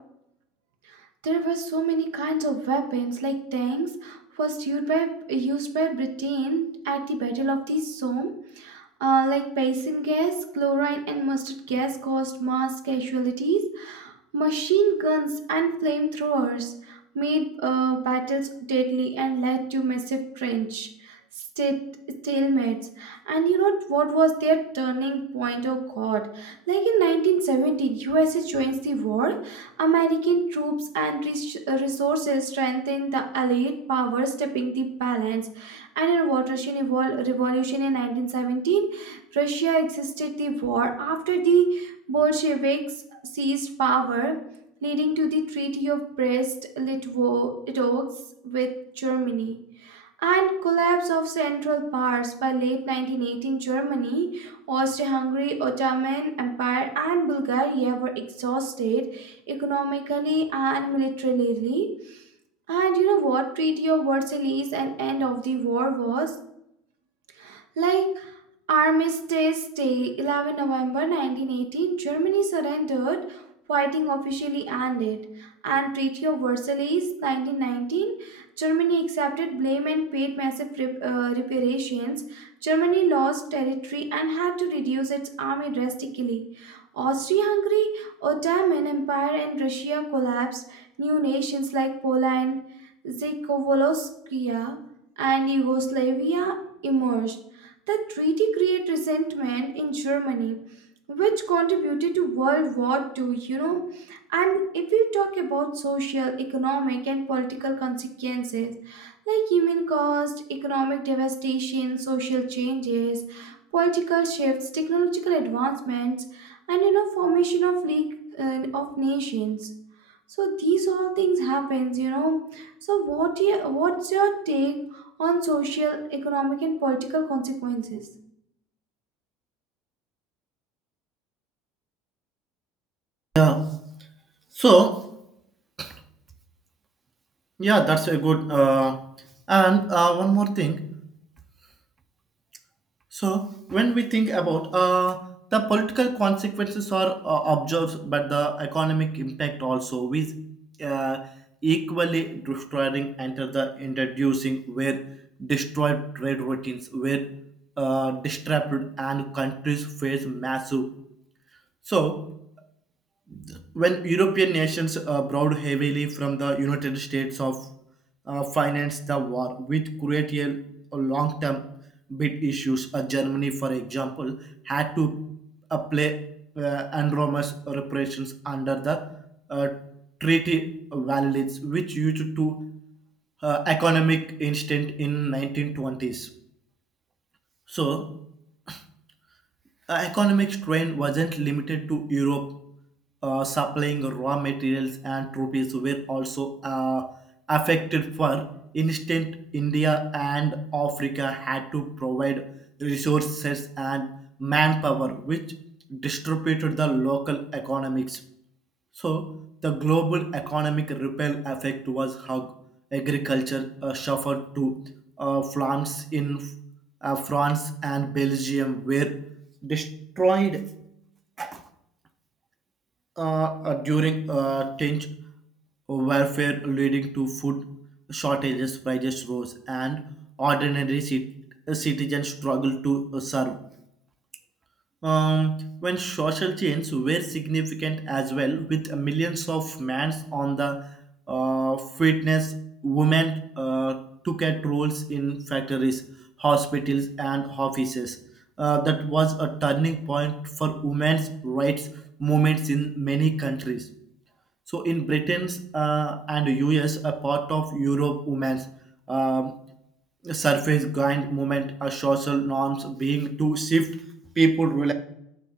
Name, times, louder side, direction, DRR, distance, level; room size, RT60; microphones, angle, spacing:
voice 1, 1.2-8.3 8.6-21.2 21.6-21.8 22.2-42.8 43.1-44.4 44.8-48.1 48.4-48.7 49.0-49.6 49.8-58.1 58.4-62.2 62.7-66.3 67.4-68.3 68.7-73.4 73.7-92.6 93.0-94.8 95.2-96.5 96.8-97.4 97.9-100.6 101.1-110.3 110.6-118.0 118.3-119.7 120.4-128.0, right 4 dB, 70° right, 5 dB, 0.7 m, -25 dB
voice 2, 133.3-133.7 134.5-135.0 135.8-136.0 137.6-139.0 139.5-140.8 143.1-145.3 145.5-150.3 150.8-151.3 151.6-155.0 155.4-157.3 157.8-160.9 161.9-162.2 163.3-167.7 168.3-170.6 170.9-171.6 172.1-174.4 174.6-175.2 175.7-176.2 176.6-179.1 179.5-179.8 180.2-182.7 183.4-186.3 187.7-188.1 188.7-188.8 189.9-192.5 193.2-197.1 197.5-198.5 198.7-202.4 202.8-204.1 204.4-205.5 205.9-208.2 209.0-209.3 209.6-212.5 212.9-214.8 215.2-216.5 217.0-219.2 219.6-219.9 220.2-220.7 221.4-221.6 223.2-225.1 225.9-227.7 228.1-230.0 230.4-231.3 231.7-233.6 235.0-240.8 241.3-242.5 242.8-246.0 246.4-248.2 248.6-251.9 252.2-253.9 254.7-258.7 259.1-259.6 260.2-264.0 264.4-264.9, right 4 dB, 25° right, 8 dB, 0.7 m, -25 dB
6.9 x 3.3 x 4.9 m, 0.74 s
figure-of-eight pair, 65°, 0 cm